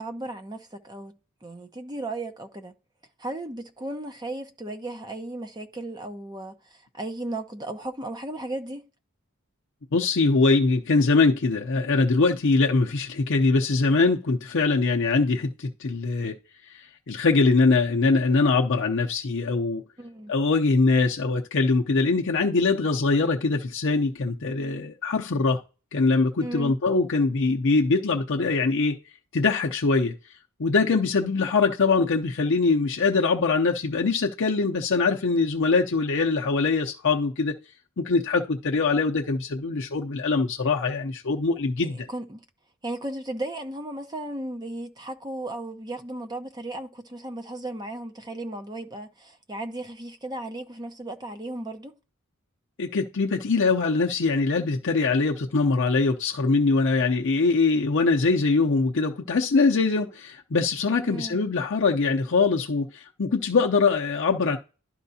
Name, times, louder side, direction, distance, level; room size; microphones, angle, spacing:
voice 1, 0.0-2.7 3.2-8.9 20.0-20.3 26.4-26.8 41.8-42.4 42.8-51.9 61.0-61.4, right 1 dB, 20° right, 0.9 m, -35 dB
voice 2, 9.9-16.3 16.7-19.8 20.3-25.6 25.9-29.0 29.3-30.1 30.6-37.6 38.0-42.1 52.8-64.6, left 3 dB, 60° left, 0.6 m, -23 dB
11.5 x 4.5 x 2.8 m
head